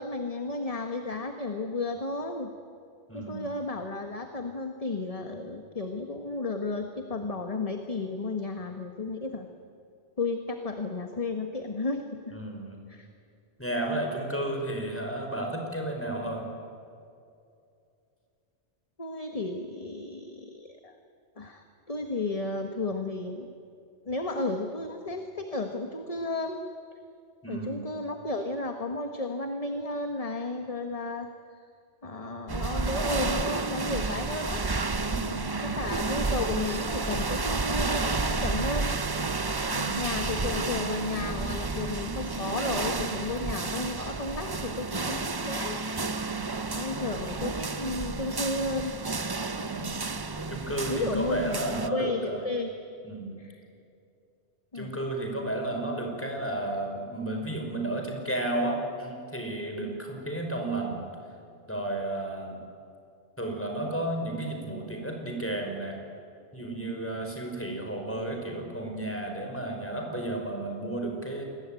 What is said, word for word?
mình mua nhà với giá kiểu vừa vừa thôi. Chứ tôi Ừ. ơi, bảo là giá tầm hơn tỷ là kiểu như cũng được được, chứ còn bỏ ra mấy tỷ để mua nhà thì tôi nghĩ là tôi chắc là ở nhà thuê nó tiện hơn. Ừ. Nhà với lại chung cư thì hả, bà thích cái bên nào hơn? Tôi thì tôi thì ờ, thường thì nếu mà ở thì tôi cũng sẽ thích ở trong chung cư hơn. Ừ. Ở chung cư nó kiểu như là có môi trường văn minh hơn này, rồi là ờ, nó đỡ ồn hơn, nó thoải mái hơn ấy. Với cả nhu cầu của mình cũng chỉ cần chăm sóc hơn, hay là phát triển hơn. Nhà thì thường thường là nhà là tiền mình không có rồi, chỉ cần mua nhà thôi, ngõ không đắt thì tôi cũng không thích nữa. Nên thường là tôi thích chung cư hơn. Chung cư Ví thì dụ có vẻ như là ở nó quê được thì ok. ờ, ừ. Ừ. Chung cư thì có vẻ là nó được cái là mình, ví dụ mình ở trên cao á, thì được không khí trong lành, rồi ờ, thường là nó có những cái dịch vụ tiện ích đi kèm nè, ví dụ như ờ, siêu thị, hồ bơi cái kiểu. Còn nhà, để mà nhà đất bây giờ mà mình mua được cái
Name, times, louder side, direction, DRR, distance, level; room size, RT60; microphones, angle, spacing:
voice 1, 0.0-2.5 3.1-9.5 10.2-12.4 12.9-13.1 19.0-20.9 21.4-23.5 24.0-26.6 27.5-31.6 32.0-34.6 35.7-39.0 40.0-45.8 46.7-48.9 49.7-49.8 50.9-51.6 51.9-52.7 53.4-53.6 54.7-55.0, left 2 dB, 30° left, 5 dB, 1.6 m, -33 dB
voice 2, 3.1-3.5 12.3-12.8 13.6-16.5 27.4-27.8 35.1-35.8 39.7-40.1 46.3-46.7 49.6-49.9 50.5-52.4 53.0-53.4 54.7-61.1 61.7-62.6 63.4-66.0 66.5-71.4, right 1 dB, 10° left, 2 dB, 5.4 m, -33 dB
sound 1, 32.5-51.9, right 3 dB, 25° right, 0.6 m, -31 dB
27.5 x 21.0 x 9.2 m, 2.5 s
omnidirectional pair, 1.2 m